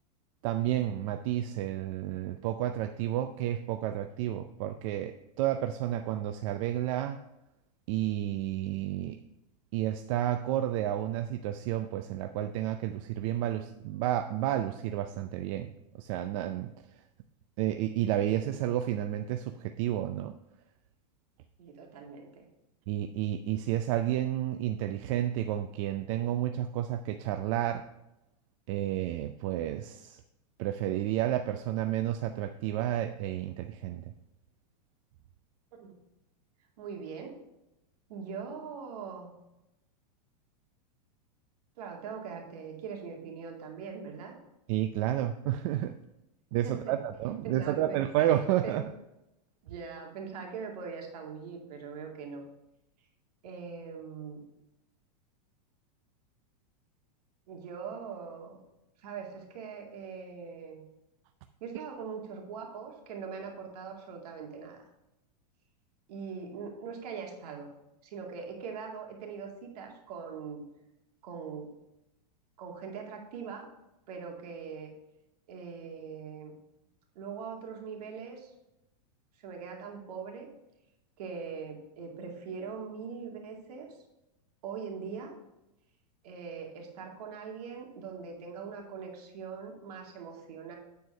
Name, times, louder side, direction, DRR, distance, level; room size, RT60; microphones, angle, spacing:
voice 1, 0.4-7.2 7.9-9.1 9.7-15.7 16.0-16.7 17.6-20.3 22.9-27.8 28.7-30.2 30.6-34.0 44.7-45.9 46.5-48.8, right 12 dB, 50° right, 8 dB, 0.5 m, -31 dB
voice 2, 21.6-22.5 35.7-36.0 36.8-37.3 38.1-39.3 41.8-44.4 46.6-46.9 47.4-48.0 48.6-48.9 49.6-52.4 53.4-54.4 57.5-58.6 59.0-60.8 61.6-64.8 66.1-67.7 68.0-70.6 71.2-71.7 72.6-73.7 74.1-74.9 75.5-76.5 77.1-78.5 79.4-80.5 81.2-84.0 84.6-85.3 86.2-90.8, right 6 dB, 70° right, 1 dB, 2.3 m, -41 dB
9.4 x 4.6 x 5.4 m, 0.90 s
supercardioid pair, 130°, 21 cm